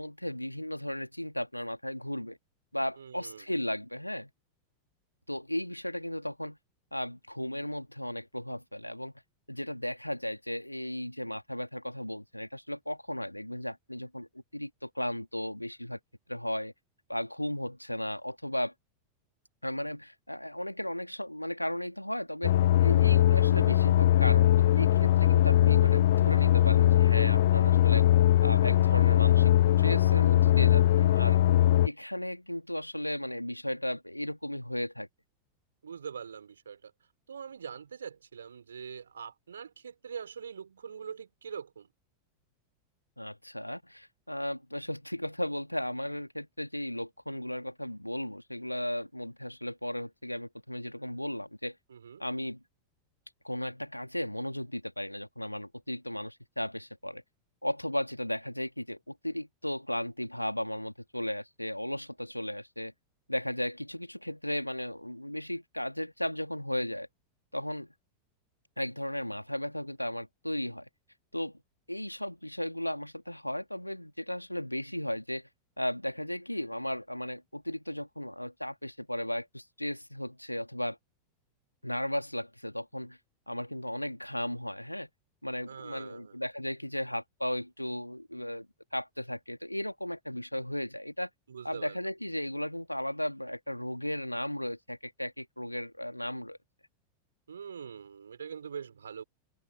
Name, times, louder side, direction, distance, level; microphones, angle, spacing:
voice 1, 0.0-2.4 2.7-4.3 5.3-6.6 6.9-9.1 9.5-16.0 16.3-16.7 17.1-18.7 19.6-28.0 28.4-31.4 31.8-35.1 43.2-51.8 52.2-52.6 53.4-57.2 57.6-62.9 63.3-67.1 67.5-67.9 68.8-70.9 71.3-71.6 71.9-75.5 75.8-81.0 81.8-83.2 83.5-85.1 85.4-88.7 88.9-91.3 91.6-96.6, left 1 dB, 90° left, 2.3 m, -35 dB
voice 2, 3.0-3.4 35.8-36.9 37.3-41.9 51.9-52.2 85.7-86.4 91.5-92.0 97.5-99.2, right 7 dB, 70° right, 4.9 m, -43 dB
sound 1, 22.4-31.9, left 13 dB, 60° left, 0.5 m, -21 dB
figure-of-eight pair, 90°, 0 cm